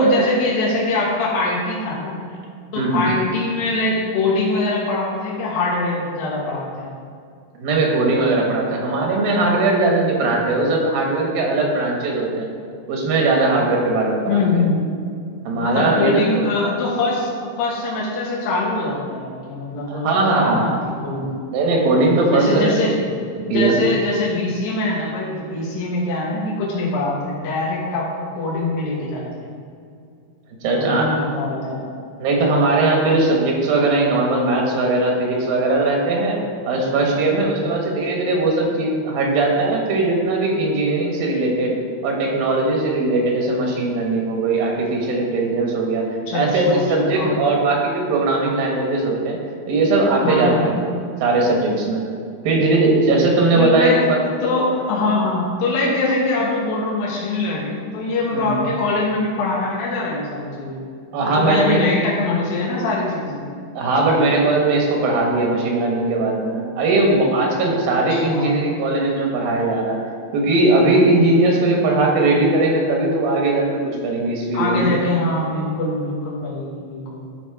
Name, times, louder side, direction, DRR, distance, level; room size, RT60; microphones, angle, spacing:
voice 1, 0.0-2.2 2.7-6.9 14.3-14.9 15.5-21.3 22.3-23.0 23.5-29.5 30.8-31.9 37.0-37.7 46.3-47.6 50.2-50.7 53.5-54.1 54.4-60.8 61.3-63.5 68.1-68.5 74.5-77.3, left 2 dB, 80° left, -5 dB, 3.1 m, -23 dB
voice 2, 2.8-3.1 7.6-12.5 12.9-14.4 15.4-16.4 19.9-20.7 21.5-22.9 23.3-23.7 30.6-31.1 32.2-36.4 36.7-41.8 42.0-46.0 46.3-49.4 49.7-50.8 51.2-52.0 52.4-54.2 58.3-58.7 61.1-61.8 63.7-70.0 70.3-74.9, right 2 dB, 75° right, 0 dB, 3.0 m, -19 dB
12.5 x 4.2 x 4.7 m, 2.3 s
omnidirectional pair, 4.1 m